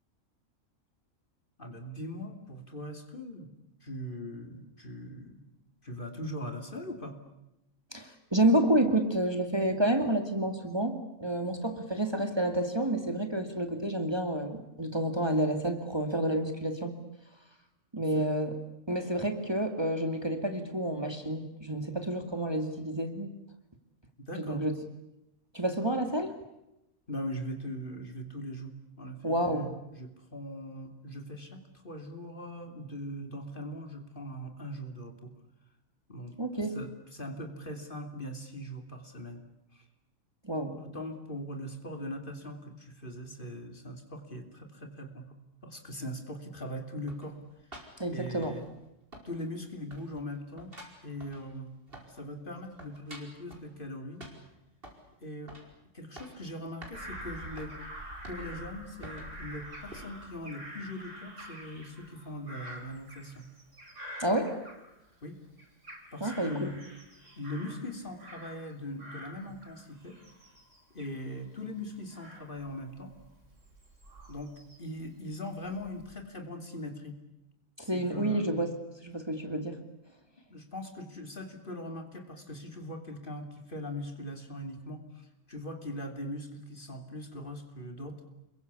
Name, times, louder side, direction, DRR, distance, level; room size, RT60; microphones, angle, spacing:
voice 1, 1.6-3.5 3.8-5.4 5.8-7.2 18.1-18.3 24.2-24.7 27.1-35.3 36.1-36.4 36.7-39.4 39.7-39.8 40.7-45.3 45.6-47.4 48.1-48.7 49.2-50.7 51.0-51.7 52.1-54.3 55.2-55.5 55.9-57.8 58.2-63.5 65.2-65.4 66.1-66.8 67.4-70.2 70.9-73.1 74.3-74.5 74.8-77.2 77.8-78.6 80.5-88.2, left 1 dB, 40° left, 6 dB, 3.2 m, -41 dB
voice 2, 7.9-17.0 17.9-18.5 18.9-23.3 24.4-24.7 25.5-26.4 29.2-29.7 36.4-36.7 40.4-40.8 48.0-48.6 64.2-64.6 66.2-66.7 77.8-78.7 79.0-79.8, right 1 dB, 20° right, 6 dB, 2.4 m, -29 dB
sound 1, 47.1-48.9 49.1-49.6 49.9-52.3 52.6-53.7 54.2-55.1 55.5-55.7 56.0-56.5 56.8-57.0 57.6-57.7 58.2-58.7 59.0-59.3 59.9-60.1, right 1 dB, 45° right, 5.4 m, -49 dB
Bird vocalization bird call bird song / Crow, 56.9-65.2 65.6-68.7 69.0-75.0 75.5-76.1, equal, 65° right, 5.5 m, -47 dB
28.0 x 23.0 x 8.4 m, 0.88 s
omnidirectional pair, 1.4 m